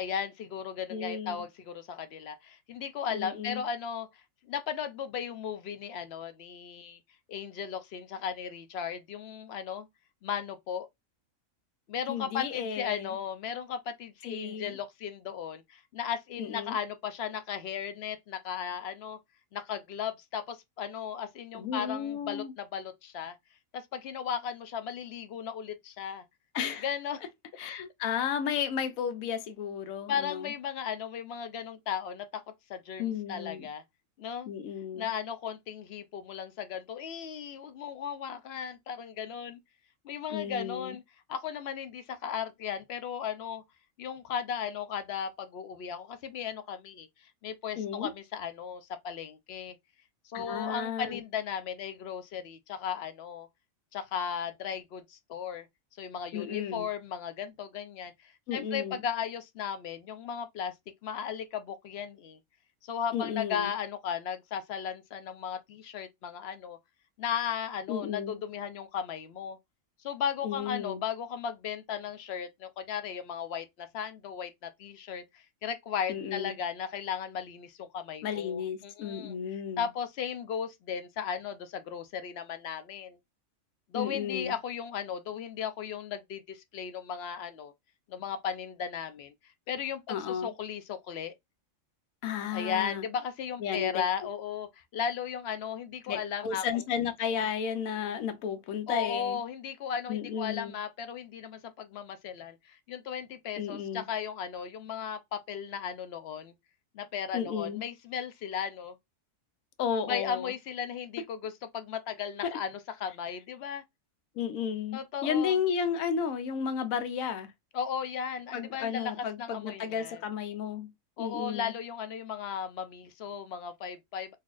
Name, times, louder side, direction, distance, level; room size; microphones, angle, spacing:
voice 1, 0.0-4.1 4.5-7.0 7.3-9.9 10.2-10.9 11.9-19.2 19.5-23.4 23.7-26.2 26.8-27.2 30.1-32.4 32.7-33.8 34.2-34.5 34.9-39.6 40.0-41.0 41.3-43.6 44.0-49.8 50.2-53.5 53.9-55.7 56.0-60.7 61.0-62.4 62.8-66.8 67.2-69.6 70.0-83.2 83.9-87.7 88.1-89.3 89.7-91.4 92.5-96.8 98.9-106.5 106.9-109.0 110.1-113.8 114.9-115.5 117.7-120.2 121.2-124.4, left 8 dB, 65° left, 0.7 m, -36 dB
voice 2, 0.9-1.4 3.1-3.6 12.1-13.1 14.2-14.8 16.4-16.8 21.5-22.5 26.5-26.9 27.6-30.5 33.0-33.7 34.5-35.1 40.3-41.0 47.8-48.1 50.3-51.2 56.3-56.9 58.5-59.0 63.1-63.7 67.9-68.4 70.4-71.0 76.1-76.6 78.2-79.9 83.9-84.5 90.1-90.5 92.2-93.1 93.6-94.0 96.0-99.4 100.1-100.7 103.6-104.0 107.3-107.8 109.8-110.5 112.4-112.6 114.4-117.5 118.5-120.9 121.2-121.7, left 7 dB, 80° left, 1.0 m, -33 dB
4.0 x 2.7 x 2.4 m
omnidirectional pair, 1.4 m